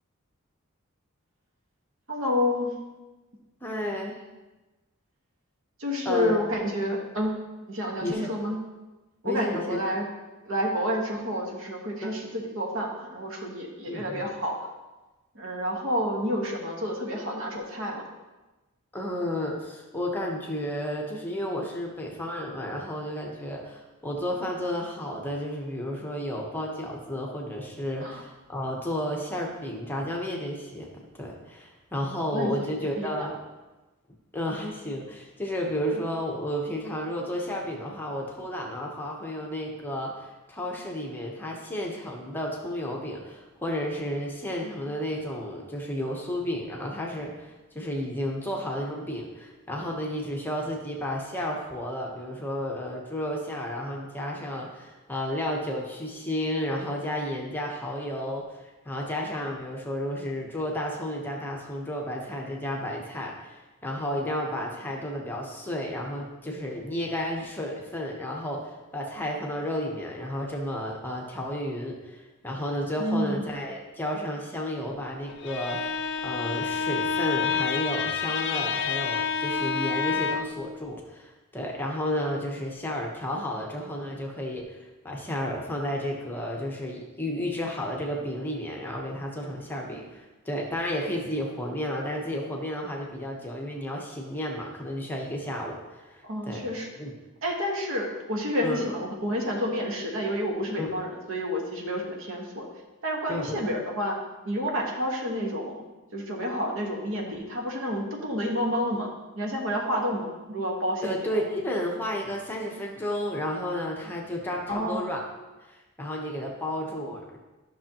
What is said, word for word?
Hello，哎，就是我嗯，感觉，嗯，你想你要你先，先说吗？我感没事，你先。觉我来来国外之后，就是会开始自己做饭嘛，然后厨艺也也越来越好了。嗯，然后你有什么做的特别好的拿手菜吗？嗯，我感觉就是因为我是北方人嘛，然后我就感觉我做饭做的好的，就是比如说有包饺子，或者是嗯，呃做馅儿饼、炸酱面这些，对。然后我就那很觉得。厉害。嗯，还行，就是比如说，我平常如果做馅儿饼的话，我偷懒的话会用那个超市里面它现成的葱油饼，或者是现成的那种就是油酥饼，然后它是就是已经做好的那种饼，然后呢，你只需要自己把馅儿和了，比如说呃猪肉馅儿，然后你加上呃料酒去腥，然后加盐加蚝油，然后加上比如说如果是猪肉大葱就加大葱，猪肉白菜就加白菜。然后一定要把菜剁得比较碎，然后就是捏干水分，然后把菜放到肉里面，然后这么呃调匀，然后呢最后呢嗯，再浇上香油，把那个呃水分还有香味儿还有就是盐这些都锁住，对，然后呢就是馅儿调好了之后呢就可以把馅儿放在这个就是预预制好的这个饼里面，然后给它做成馅儿饼。对，当然也可以自己和面了，但是自己和面的话就比较久，因为你要醒面嘛，可能就需要一个下午。哦，对，确实。嗯哎，但是我其实也很喜欢，我嗯很我很喜欢做面食，但由于我不是北方嗯人，所以我其实没有什么天赋。但是关于馅饼儿嗯的话，你如果买超市那种就是准备好的那种面饼，它不是那种冻冻的硬邦邦的吗？你要先回来化冻吗？如果要包馅饼的话。呃对，基本画一个三十分钟，然后呢它就差差不多哦，软了，然后你给它包住，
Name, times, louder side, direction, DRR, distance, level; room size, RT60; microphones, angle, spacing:
voice 1, 2.1-2.7 5.8-7.3 7.7-8.6 9.2-10.1 10.4-14.7 15.3-18.1 28.0-28.2 32.3-32.7 33.0-33.3 73.0-73.4 96.2-96.9 97.4-102.7 103.0-104.2 104.4-105.8 106.1-111.3 114.7-115.0, equal, 60° right, 0 dB, 1.3 m, -29 dB
voice 2, 3.6-4.2 6.0-6.4 6.8-7.0 8.0-8.3 9.2-10.0 12.0-12.2 13.8-14.2 18.9-33.3 34.3-75.9 76.2-96.7 97.0-97.1 98.6-98.8 100.8-100.9 103.3-103.6 111.0-115.2 115.7-117.4, left 1 dB, 10° left, -1 dB, 0.8 m, -32 dB
Bowed string instrument, 75.3-80.6, left 6 dB, 55° left, 0.6 m, -28 dB
11.5 x 6.2 x 2.9 m, 1.1 s
head